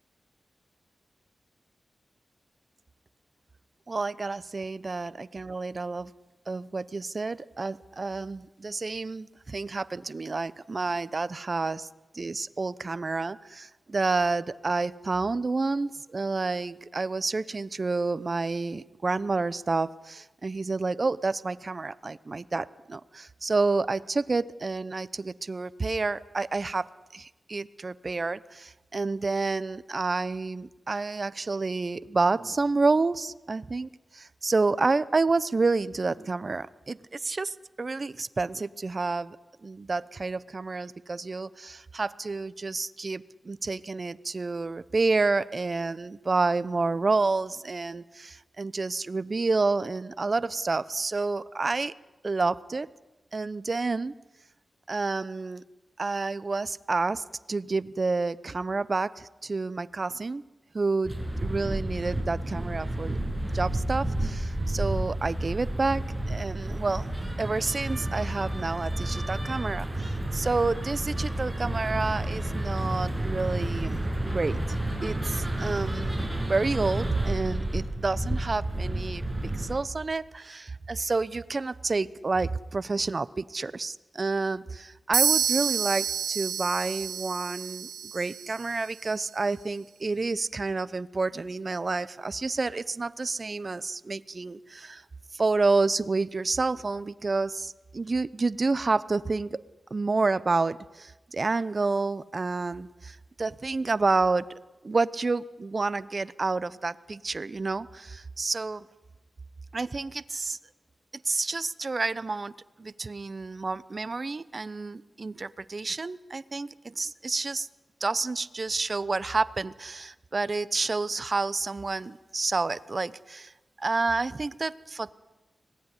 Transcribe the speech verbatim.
Well, I gotta say that I can relate a lot of, of what you said. Uh, um, the same thing happened to me. Like my dad has this old camera that I found once. uh, Like I was searching through my grandmother's stuff, and he said like, "Oh, that's my camera." Like my dad, no. So I took it and I took it to repair. I, I have it repaired, and then I I actually bought some rolls, I think. So I, I was really into that camera. It, it's just really expensive to have that kind of cameras because you have to just keep taking it to repair and buy more rolls and and just reveal and a lot of stuff. So I loved it. And then um, I was asked to give the camera back to my cousin who really needed that camera for job stuff. So I gave it back, and well, ever since I have now a digital camera. So this digital camera is not really great. It's um, very old and it doesn't have many pixels on it, uh, so you cannot take like professional pictures. Um, I would really like to buy one great camera because I think it is kind of important in my life. As you said, it's not the same as making photos with your cell phone because you you do have to think more about the angle and the thing about what you want to get out of that picture, you know. So I think it's it's just the right amount between mo- memory and interpretation. I think it's it's just doesn't just show what happened, but it shows how someone saw it. Like uh, I think that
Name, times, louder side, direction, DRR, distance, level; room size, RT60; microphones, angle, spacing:
voice 1, 3.9-6.1 6.5-11.9 12.1-26.9 27.1-39.4 39.6-51.9 52.2-52.9 53.3-54.1 54.9-55.6 56.0-60.4 60.7-63.2 63.4-67.1 67.4-95.0 95.3-99.6 99.9-104.5 104.8-108.9 109.7-110.6 111.2-112.5 112.8-117.7 118.0-123.5 123.8-125.1, right 3 dB, 45° right, 16 dB, 0.9 m, -29 dB
sound 1, 61.0-79.8, right 1 dB, 15° right, 6.8 m, -31 dB
sound 2, 85.1-88.9, right 7 dB, 90° right, 0.9 m, -29 dB
25.0 x 18.0 x 9.9 m, 1.1 s
cardioid pair, 65°, 0 cm